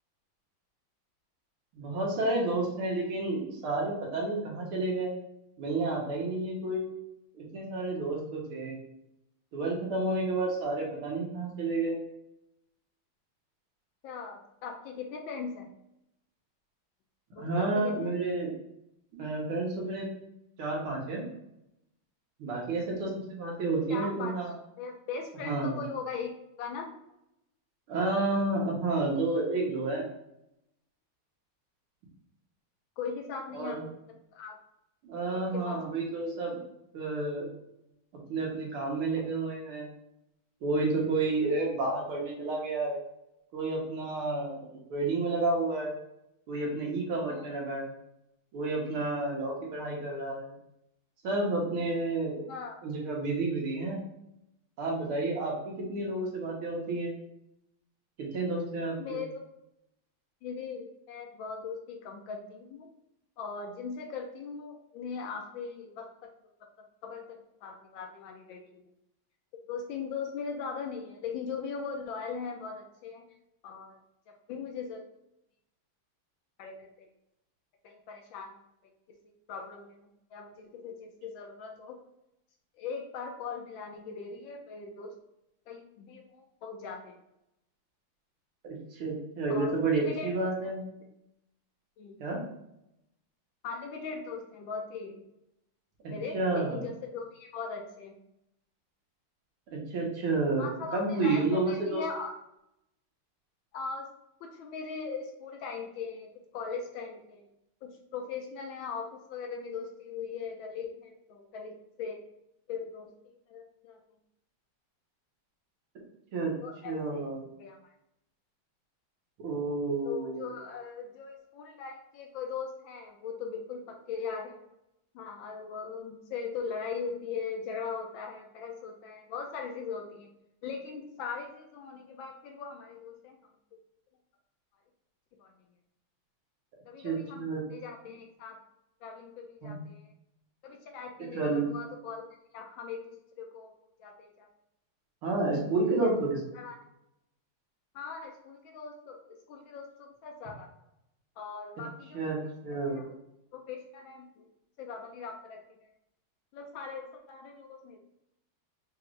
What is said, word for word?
बहुत सारे दोस्त हैं लेकिन सारे पता नहीं कहाँ चले गए। मिलने आता ही नहीं है कोई। इतने सारे दोस्त तो थे। ट्वेल्थ खत्म होने के बाद सारे पता नहीं कहाँ चले गए। क्या आपके कितने फ्रेंड्स हैं? आपके हाँ कितने? मेरे फ्रेंड्स तो मेरे चार पांच है। बाकी ऐसे तो सबसे बातें होती हैं चार लेकिन हाँ। पांच बेस्ट फ्रेंड तो हाँ। कोई होगा, एक होगा ना? आ, हाँ दो, एक दो है। कोई के साथ नहीं और आते मतलब आप? आ, आपके हाँ पास? अभी तो सब अपने अपने काम में लगे हुए हैं। कोई तो कोई अ, बाहर पढ़ने चला गया है। कोई अपना ट्रेडिंग में लगा हुआ है। कोई अपने ई कॉमर्स में लगा है। कोई अपना लॉ की पढ़ाई कर रहा है। सब अपने हाँ। जगह बिजी बिजी हैं। आप बताइए आपकी कितनी लोगों से बातें होती हैं? कितने दोस्त हैं आपके? मेरे तो मेरे मैं बहुत दोस्ती कम करती हूँ। और जिनसे करती हूँ उन्हें आखिरी वक्त तक, मतलब कब्र तक साथ निभाने वाली लड़की हूँ। तो दोस्त तीन दोस्त मेरे ज्यादा नहीं है, लेकिन जो भी है वो लॉयल हैं, बहुत अच्छे हैं। और जब भी मुझे जरूरत होती है खड़े रहते हैं। मैं कहीं परेशान हूँ, कहीं किसी प्रॉब्लम में हूँ, या मुझे किसी चीज की जरूरत हो, एक बार कॉल मिलाने की देरी है, मेरे दोस्त कहीं भी हों पहुंच जाते हैं। अच्छा अच्छा, ये और तो बड़ी अच्छी लिमिटेड बात दोस्त है। हैं। हम्म, क्या? हाँ लिमिटेड दोस्त हैं, बहुत ही मेरे, अच्छा लेकिन जैसे जो भी है बहुत अच्छे हैं। अच्छा अच्छा। हाँ, सब कब अपनी हुई लाइफ उन में लोगों से बिजी है। दोस्ती? आ, कुछ मेरे स्कूल टाइम के हैं, कुछ कॉलेज टाइम के हैं, कुछ प्रोफेशनल हैं, ऑफिस वगैरह में दोस्ती हुई है, कलीग हैं तो कलीग से फिर दोस्ती की तरफ जाते हैं। अच्छा तो अच्छा। ऐसे है हमारे। ओ। तो जो अ, जो स्कूल टाइम के कोई दोस्त हैं वो तो बिल्कुल पक्के यार हैं। हाँ, और वो उनसे तो लड़ाई होती है, झगड़ा होता है, बहस होता है, बहुत सारी चीजें होती हैं। लेकिन सारी चीजें होने के बाद फिर वो हमारे दोस्त हैं, हम तो हमारी अच्छी बॉन्डिंग है। कभी अच्छा कभी हम अच्छा। घूमने जाते हैं एक साथ, ट्रैवलिंग पे भी जाते हैं। कभी चाय पीने का चल। मन हुआ तो कॉल कर लिया, हम एक दूसरे को पहुंच जाते हैं चाय। हाँ स्कूल के ये दोस्तों के साथ। बड़ा है। हाँ, स्कूल के दोस्त स्कूल के दोस्तों के साथ ज्यादा। और बाकी जो अच्छा अच्छा। प्रोफेशनल है वो प्रोफेशनल है, उससे ज्यादा नहीं रब्ता रखती मैं। मतलब सारे सारे लोगों से नहीं।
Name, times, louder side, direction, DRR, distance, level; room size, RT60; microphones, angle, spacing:
voice 1, 1.7-5.1 5.6-6.9 7.4-8.8 9.5-12.0 17.4-18.5 19.1-20.1 20.6-21.2 22.4-24.5 25.4-25.8 27.9-30.0 33.5-33.8 35.0-36.6 36.9-37.5 38.1-39.9 40.6-43.0 43.5-45.9 46.5-47.9 48.5-50.5 51.2-52.5 52.8-54.0 54.8-57.1 58.2-59.2 88.6-90.8 92.2-92.4 96.0-96.8 99.7-102.0 116.3-116.5 116.8-117.4 119.4-120.5 137.0-137.6 139.6-139.8 141.3-141.7 145.2-146.3 152.1-153.0, right 2 dB, 80° right, -2 dB, 2.0 m, -30 dB
voice 2, 14.0-15.7 17.3-18.2 22.8-22.9 23.9-24.4 24.8-26.3 26.6-26.9 33.0-34.6 35.3-36.0 47.3-47.5 52.5-52.8 58.9-59.4 60.4-62.9 63.4-66.3 67.0-68.9 69.7-73.3 73.6-74.0 74.5-75.1 76.6-77.1 77.8-78.6 79.1-80.0 80.3-82.0 82.8-85.2 85.7-87.2 89.5-89.8 90.0-90.5 92.0-92.2 93.6-95.2 96.1-98.2 100.6-102.4 103.7-104.1 104.4-107.5 107.8-112.3 112.7-114.0 116.6-117.3 117.6-117.8 120.0-124.6 125.1-130.3 130.6-133.4 135.4-135.5 136.8-138.6 139.0-140.1 140.6-142.3 142.5-143.7 144.0-144.5 146.0-146.1 146.5-146.8 147.9-150.7 151.4-152.3 152.8-153.1 153.5-154.5 154.8-155.9 156.5-158.0, left 5 dB, 75° left, 3 dB, 1.3 m, -40 dB
5.7 x 3.2 x 2.5 m, 0.83 s
omnidirectional pair, 2.4 m